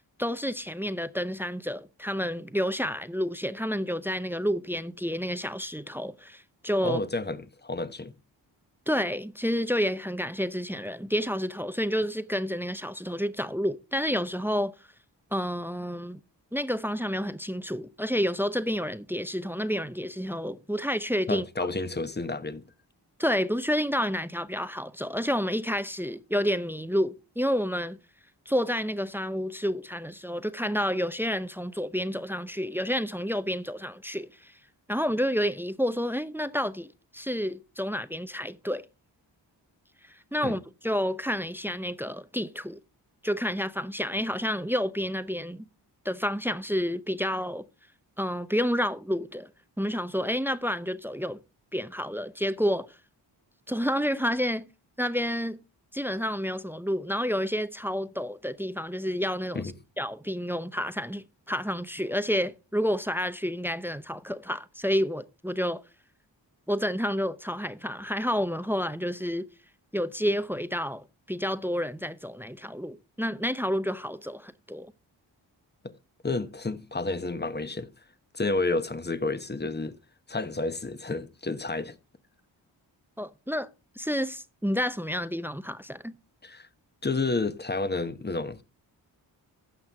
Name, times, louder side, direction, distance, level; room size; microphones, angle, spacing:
voice 1, 0.2-7.0 8.9-14.7 15.3-16.2 16.5-21.7 23.2-28.0 28.5-34.5 34.9-38.9 40.1-42.8 43.2-45.7 46.0-47.6 48.2-49.5 49.8-51.4 51.7-52.9 53.7-54.7 55.0-55.6 55.9-59.7 60.0-65.8 66.7-69.5 69.9-74.9 83.2-83.7 84.0-86.2, equal, 5° right, 0.6 m, -29 dB
voice 2, 6.8-8.1 21.3-22.6 40.4-40.6 59.5-59.7 75.8-75.9 76.2-77.9 78.3-80.0 80.3-81.9 86.4-86.7 87.0-88.6, left 3 dB, 20° left, 1.0 m, -30 dB
15.5 x 5.8 x 3.5 m
cardioid pair, 45°, 45 cm